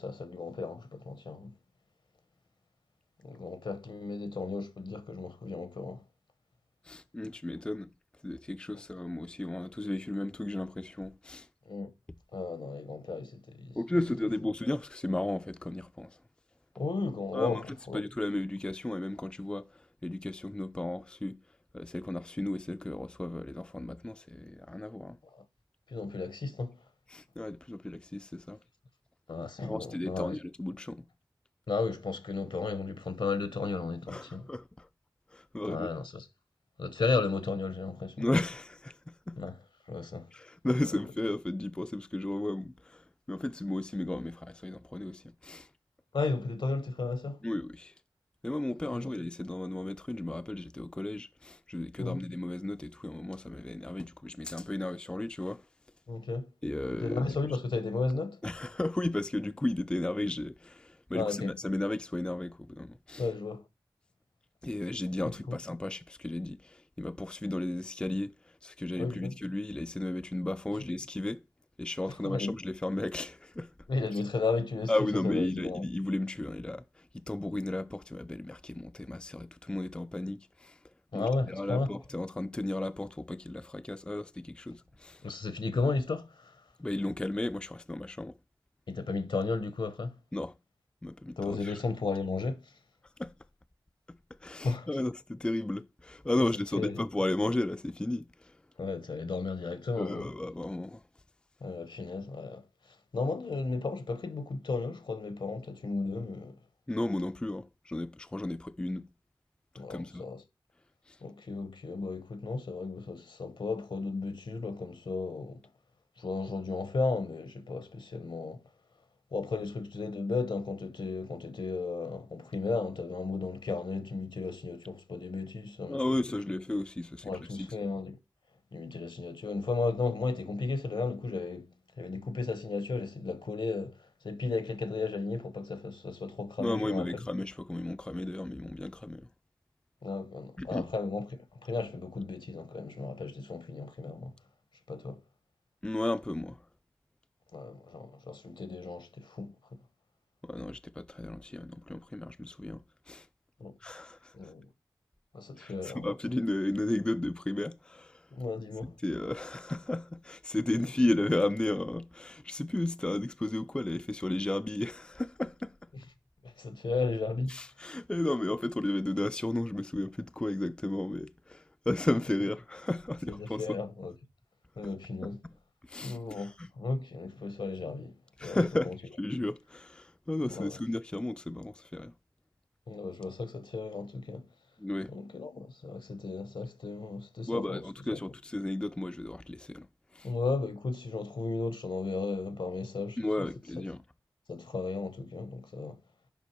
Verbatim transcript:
C'est la salle du grand-père, hein, je vais pas te mentir, hein. Le grand-père qui me met des torgnoles, je peux te dire que je m'en souviens encore, hein. Hum, tu m'étonnes. C'est quelque chose, ça. Moi aussi, on a tous vécu le même truc, j'ai l'impression. Hum. Ah non, les grands-pères, ils étaient. Au pire, se dire des bons souvenirs parce que c'est marrant en fait quand on y repense. Oui, grand Ah, mais en fait, c'est pas ouais. du tout la même éducation, et même quand tu vois l'éducation que nos parents ont reçue, euh, celle qu'on a reçue nous et celle que reçoivent euh, les enfants de maintenant, c'est rien à voir, hein. De plus en plus laxiste, hein. Ouais, de plus en plus laxiste, c'est ça. Ah, c'est Avant, c'était bon. des Ah, torgnoles et tout bout de champ. ah oui, je pense que nos parents, ils ont dû prendre pas mal de torgnoles en étant petits, hein. Vraiment. Ah non, ça, ça ça te fait rire le mot torgnole, j'ai l'impression. Ouais, Ouais, je vois ça. non, mais ça me fait rire, en fait d'y penser parce que je revois. mon- Mais en fait, c'est moi aussi, mes grands, mes frères et sœurs, ils en prenaient aussi, hein. Ah, ils ont pris des torgnoles, tes frères et sœurs? Oui, oui. Mais moi, mon père, un jour, il a essayé d'en d'en mettre une. Je me rappelle, j'étais au collège, je faisais que de ramener Mhm. des mauvaises notes et tout. Et à un moment, ça m'avait énervé. Du coup, je m'étais un peu énervé sur lui, tu vois. Ok. Et T'es euh... énervé sur lui parce que t'avais des mauvaises notes? oui, parce que du coup, il était énervé. J'ai... Bah, du Ah, coup, ça ok. m'a- ça m'énervait qu'il soit énervé, quoi, au bout d'un moment. Ouais, je vois. Et euh, j'ai dit un truc pas sympa, je sais plus ce que j'ai dit. Il m'a poursuivi dans les escaliers, sauf que j'allais plus vite Ok. que lui. Il a essayé de me mettre une baffe en haut, je l'ai esquivé. Et je suis rentré dans ma Ouais, chambre, je l'ai fermé avec. il il a dû être énervé que tu Ah l'esquives, oui, ça, non, ça doit mais être il, a- il, marrant. il voulait me tuer, hein. Il a, il tambourinait la porte, et ma belle-mère qui est montée, ma soeur et tout, tout le monde était en panique. Moi, Ah j'étais ouais, à ce derrière la point-là? porte, et en train de tenir la porte pour pas qu'il la fracasse. Ah, c'était quelque chose. Ça s'est fini comment l'histoire? Bah, ils l'ont calmé, moi je suis resté dans ma chambre. Il t'a pas mis de torgnole du coup après? Non, il m'a pas mis de T'as osé torgnole. descendre pour aller manger? Ah non, c'était terrible. Ah non, je descendais pas Et- pour aller manger, là, c'est fini. Ouais, t'es allé dormir directement, Euh, hein. bah, vraiment. Ouais, la finesse, ouais. Non, moi, de de mes parents, j'ai pas pris de beaucoup de torgnoles, je crois, de mes parents, peut-être une ou deux, mais. Non, moi non plus, hein. J'en ai, je crois que j'en ai pris une, truc Ouais, comme ça. ça reste. Ok, ok, bah écoute, non, c'est vrai que ça c'est sympa. Après, d'autres bêtises, là, comme ça, euh, j'aurais j'aurais dû en faire, hein, mais j'ai pas spécialement. Bon, après, les trucs que tu faisais de bêtes, hein, quand t'étais quand t'étais euh, en primaire, hein, t'avais un mot dans le carnet, t'imitais la signature, c'est pas des bêtises, ça, mais Ah ouais, ça je l'ai fait aussi, ça c'est on l'a tous classique, ça. fait, hein, d'imiter la signature. Une fois, moi, non, moi, il était compliqué celle-là, du coup, j'avais j'avais découpé sa signature, j'ai essayé de la coller, euh, c'est pile avec les quadrillages alignés pour pas que ça, fasse- ça soit trop Non, cramé, je moi me ils m'avaient rappelle. cramé, je sais pas comment ils m'ont cramé d'ailleurs, mais ils m'ont bien cramé, hein. Ah, bah, non. Ah, après, moi, en pri- en primaire, je fais beaucoup de bêtises, hein, quand même, je me rappelle, j'étais souvent puni en primaire, moi. Je sais pas toi. Ouais, un peu moi. Ouais, moi, genre, j'insultais des gens, j'étais fou en primaire. Ouais, non, j'étais pas très gentil hein, non plus en primaire, je me souviens. Bon. Euh, ah, ça te fait Ça rire, m'a hein. rappelé une, une anecdote de primaire. Ouais, dis-moi. C'était euh, c'était une fille, elle avait ramené un. Je sais plus, c'était un exposé ou quoi, elle avait fait sur les gerbilles. Ça te fait rire, les gerbilles? Et non, mais en fait, on lui avait donné un surnom, je me souviens plus de quoi exactement, mais ah, ça me fait rire en y Ça t'a fait repensant. rire, ok. Ouais, bah, punaise. Bon, ok, on explose sur les gerbilles. Ouais, c'est bon, tu Je te jure. Ah non, c'est des vois. souvenirs qui remontent, c'est marrant, ça fait rire. Ouais, ouais, je vois ça que ça te fait rire, en tout cas. Oui. Donc, euh, non, bah, c'est vrai que c'était c'est vrai que c'était euh, c'était Ouais, sympa, bah, en tout c'était cas, sur sympa. toutes ces anecdotes, moi, je vais devoir te laisser, là. Ouais, bah écoute, si j'en trouve une autre, je t'en enverrai euh, par message. Ouais, Ça, avec ça, ça, te plaisir. ça te fera rire, en tout cas, donc ça va.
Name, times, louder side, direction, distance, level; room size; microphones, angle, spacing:
voice 1, 0.0-1.5 3.2-6.0 11.7-11.9 12.3-13.8 16.8-18.0 25.3-25.4 25.9-26.8 29.3-30.4 31.7-34.5 35.6-36.3 36.8-38.2 39.4-39.6 39.9-40.3 46.1-47.4 48.9-49.1 52.0-52.2 56.1-56.5 56.9-58.4 61.1-61.6 63.2-63.6 65.5-65.6 69.0-69.4 72.2-72.5 73.9-74.9 75.2-75.9 81.1-82.0 85.2-86.5 88.9-90.1 91.4-92.7 94.6-94.9 96.3-96.5 96.8-97.0 98.8-100.3 101.6-102.6 103.1-106.6 109.8-110.4 111.2-115.6 116.2-118.6 119.3-126.0 127.2-128.2 128.7-131.7 132.0-134.0 134.2-137.2 140.0-144.3 144.9-145.2 147.5-149.5 153.6-153.8 154.3-154.7 155.3-156.1 158.3-158.9 165.9-166.0 166.4-167.6 173.3-174.1 174.8-175.4 176.0-178.1 178.4-178.6 178.8-178.9 180.4-180.8 182.9-184.5 185.1-187.8 188.1-188.2 190.2-193.5 193.8-193.9 194.5-196.0, left 4 dB, 70° left, 1.0 m, -34 dB
voice 2, 6.9-7.9 8.2-11.5 13.8-16.2 17.3-17.6 17.9-21.4 21.7-25.2 27.1-28.6 29.6-31.0 34.1-34.9 35.3-35.9 38.2-39.4 40.3-45.7 47.4-47.9 48.4-55.6 56.6-57.4 58.4-63.2 64.6-68.3 68.6-71.4 71.8-73.7 74.9-76.8 77.2-80.8 81.1-85.2 86.8-88.4 90.3-90.5 91.0-91.7 93.2-93.3 94.4-98.3 100.0-101.0 106.9-109.1 109.9-110.3 125.9-127.3 127.6-127.7 136.6-139.3 140.6-140.9 145.8-146.6 150.4-152.8 153.1-153.3 153.8-154.3 155.6-158.2 158.8-165.7 167.5-173.7 175.2-175.3 175.9-176.7 178.4-178.9 179.2-182.1 184.8-185.1 187.5-189.9 190.1-190.3 193.2-194.0, left 1 dB, 10° left, 0.3 m, -34 dB
6.9 x 5.2 x 4.6 m
wide cardioid pair, 80°, 8 cm